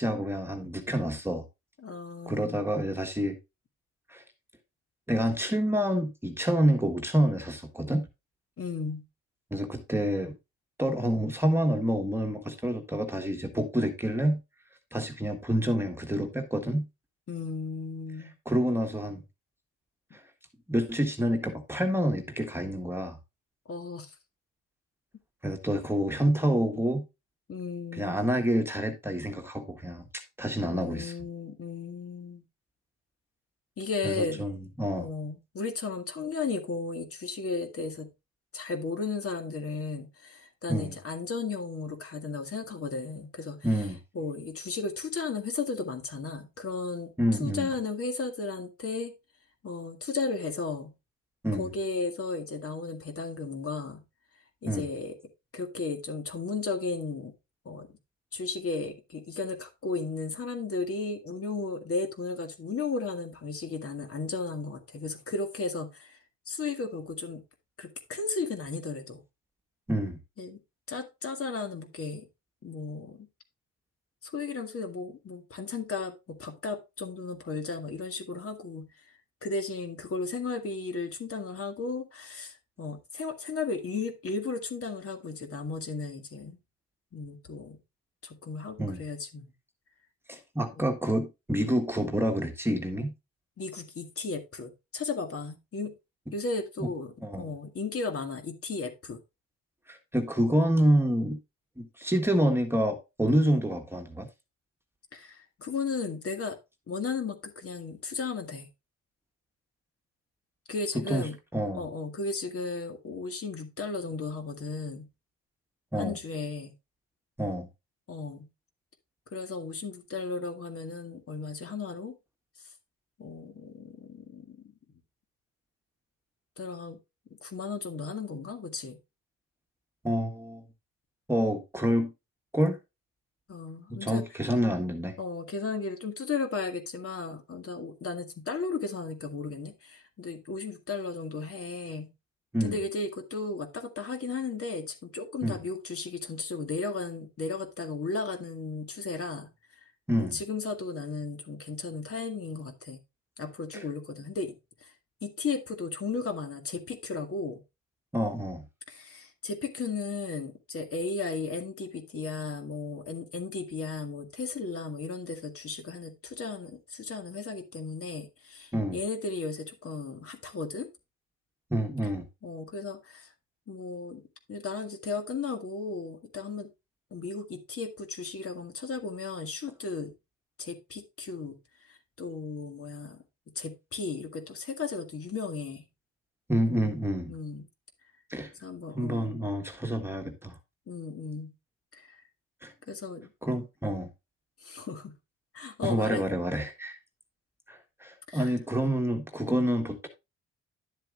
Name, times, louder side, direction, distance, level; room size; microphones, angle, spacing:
voice 1, 0.0-1.4 2.3-3.4 4.1-4.2 5.1-8.1 9.5-10.3 10.8-14.4 14.9-16.9 18.4-19.2 20.1-20.2 20.7-23.2 25.4-27.0 27.9-31.1 34.0-35.1 40.7-40.9 43.6-44.0 47.2-47.7 51.4-51.7 54.6-54.9 69.9-70.2 88.8-89.0 90.3-93.1 96.8-96.9 97.2-97.5 99.9-101.4 101.8-104.3 110.9-111.9 115.9-116.2 117.4-117.7 130.0-130.6 131.3-132.1 132.5-132.8 133.9-135.1 142.5-142.8 145.4-145.6 150.1-150.4 153.7-153.8 158.1-158.6 168.7-169.0 171.7-172.2 186.5-187.3 188.3-188.5 188.9-190.6 192.6-192.7 193.4-194.1 195.8-197.0 197.7-200.1, equal, 10° right, 1.5 m, -28 dB
voice 2, 1.8-2.6 8.6-9.1 17.3-18.3 23.7-24.1 27.5-28.2 30.7-32.4 33.8-34.4 35.0-38.1 38.5-43.9 44.1-47.1 47.4-49.1 49.6-50.9 51.5-54.0 54.6-55.1 55.5-57.3 57.7-57.9 58.3-66.2 66.5-67.4 67.8-69.2 70.4-70.6 70.9-72.3 72.6-73.3 74.2-78.9 79.4-86.6 87.1-87.8 88.2-89.5 90.8-90.9 93.6-95.9 96.3-99.2 105.1-106.6 106.9-108.7 110.7-111.4 111.7-115.1 115.9-116.7 118.1-118.5 119.3-122.2 123.2-124.7 126.6-127.0 127.4-129.0 133.5-134.2 135.2-142.1 142.6-149.5 150.2-153.0 153.4-154.6 154.8-154.9 155.2-157.6 158.9-170.9 172.4-173.3 173.7-174.2 174.5-176.7 177.1-180.1 180.6-181.6 181.9-183.2 183.6-185.8 186.7-186.9 187.3-187.7 188.6-189.3 190.9-191.5 191.9-192.2 192.9-193.3 194.6-195.1 195.5-196.2 198.3-198.5, left 4 dB, 50° left, 2.0 m, -35 dB
11.0 x 7.6 x 2.4 m
cardioid pair, 90°, 30 cm